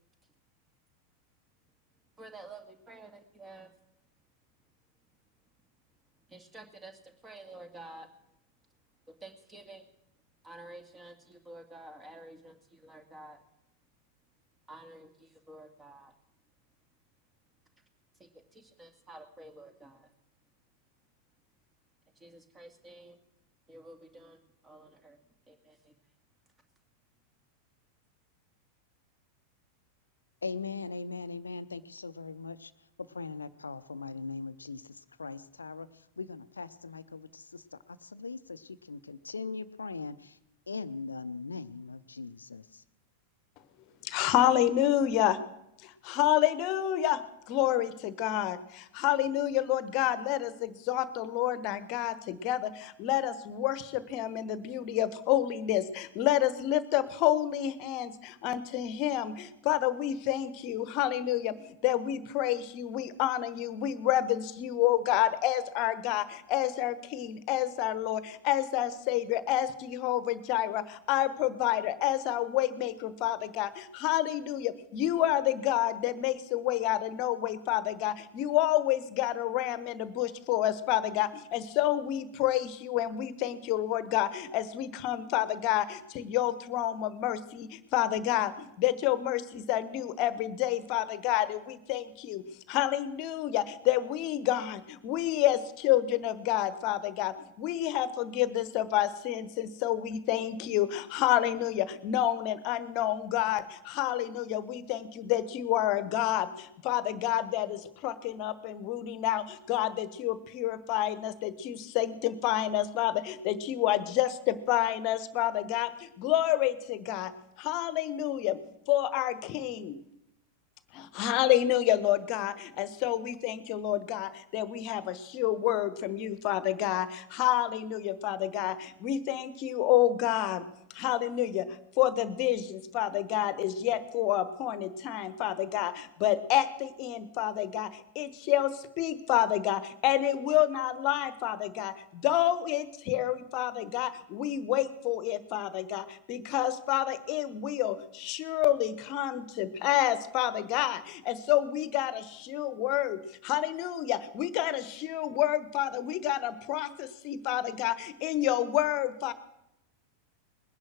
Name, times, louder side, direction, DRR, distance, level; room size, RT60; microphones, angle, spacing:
voice 1, 2.2-3.7 6.3-8.1 9.1-9.9 10.4-13.4 14.7-16.1 18.2-20.1 22.2-23.2 23.7-25.2 25.5-25.9, right 2 dB, 15° right, 6 dB, 2.2 m, -50 dB
voice 2, 30.4-32.7 33.0-40.4 40.7-42.8, left 4 dB, 75° left, 15 dB, 0.6 m, -40 dB
voice 3, 44.0-45.4 45.8-47.2 47.5-117.3 117.6-118.6 118.9-120.0 120.9-130.7 130.9-131.7 132.0-159.3, left 13 dB, 40° left, 15 dB, 1.1 m, -29 dB
20.5 x 10.5 x 6.1 m, 0.83 s
figure-of-eight pair, 90°, 0 cm